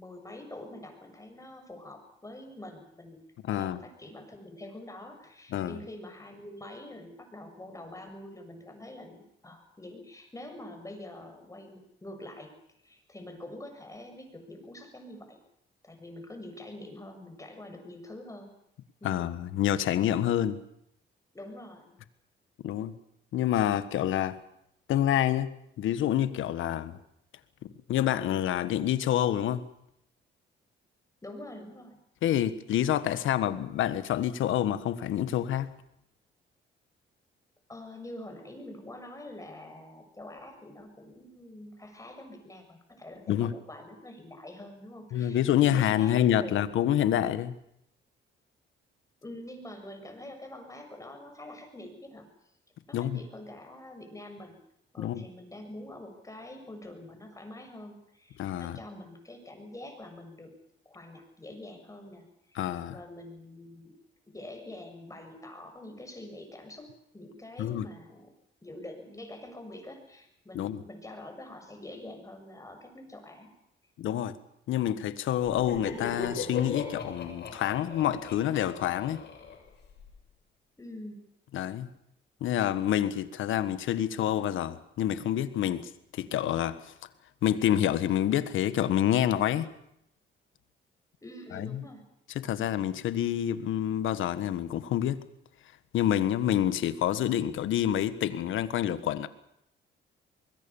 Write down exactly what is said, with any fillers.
mười mấy tuổi mình đọc mình thấy nó phù hợp với mình, mình, ờ, À. phát triển bản thân mình theo hướng đó. Nhưng À. khi mà hai mươi mấy rồi bắt đầu vô đầu ba mươi rồi mình cảm thấy là, ờ, những nếu mà bây giờ quay ngược lại thì mình cũng có thể viết được những cuốn sách giống như vậy, tại vì mình có nhiều trải nghiệm hơn, mình trải qua được nhiều thứ hơn. Ừm. Ờ, nhiều trải nghiệm hơn. Đúng rồi. Đúng không? Nhưng mà kiểu là tương lai nhé, ví dụ như kiểu là như bạn là định đi châu Âu đúng không? Đúng rồi, đúng rồi. Thế thì lý do tại sao mà bạn lại chọn đi châu Âu mà không phải những châu khác? Ờ, như hồi nãy mình cũng có nói là châu Á thì nó cũng khá khá giống Việt Nam, mà có thể là sẽ Đúng có rồi. một vài nước nó hiện đại hơn, đúng không? Ừ, ví dụ như Nhưng Hàn hay mà Nhật là về cũng hiện đại đấy. ừm, nhưng mà mình cảm thấy là cái văn hóa của nó nó khá là khắc nghiệt chứ hả? Nó khắc nghiệt Đúng. hơn cả Việt Nam mình. Ờ, thì Đúng. mình đang muốn ở một cái môi trường mà nó thoải mái hơn, nó À. cho mình cái cảm giác là mình được hòa nhập dễ dàng hơn nè, À. rồi mình dễ dàng bày tỏ những cái suy nghĩ, cảm xúc, những Đúng cái rồi. mà dự định ngay cả trong công việc á, Đúng mình rồi. mình trao đổi với họ sẽ dễ dàng hơn là ở các nước châu Á. Đúng rồi. Nhưng mình thấy châu Âu người ta suy nghĩ kiểu thoáng, mọi thứ nó đều thoáng ấy. Ừm. Đấy. Nên là mình thì thật ra mình chưa đi châu Âu bao giờ, nhưng mình không biết, mình thì kiểu là mình tìm hiểu thì mình biết thế, kiểu mình nghe nói ấy. Ừm, ừm, Đấy. đúng rồi. Chứ thật ra là mình chưa đi ừm, bao giờ nên là mình cũng không biết. Như mình nhá, mình chỉ có dự định kiểu đi mấy tỉnh loanh quanh lửa quận ạ.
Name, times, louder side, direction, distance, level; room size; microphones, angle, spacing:
voice 1, 0.0-3.3 3.6-12.5 12.8-15.4 15.8-18.5 19.0-19.2 21.3-21.9 31.2-32.0 37.7-46.7 49.2-52.3 52.9-54.6 54.9-60.6 60.9-62.6 62.9-64.0 64.3-68.3 68.6-73.5 80.8-81.2 91.2-92.1, left 1 dB, 15° left, 7.1 m, -45 dB
voice 2, 3.5-3.8 5.5-5.8 19.0-20.6 22.6-22.9 23.3-24.4 24.9-27.0 27.6-29.7 32.2-35.7 43.3-43.5 45.1-47.5 52.9-53.2 55.0-55.2 58.4-58.8 62.6-63.0 67.6-67.9 70.6-70.8 74.0-74.3 74.7-79.2 81.5-81.9 82.4-86.9 87.4-89.7 91.5-91.8 92.4-95.2 95.9-99.3, left 11 dB, 80° left, 1.6 m, -27 dB
Laughter, 75.4-80.1, left 5 dB, 60° left, 7.1 m, -38 dB
24.5 x 21.5 x 7.2 m
cardioid pair, 90°, 20 cm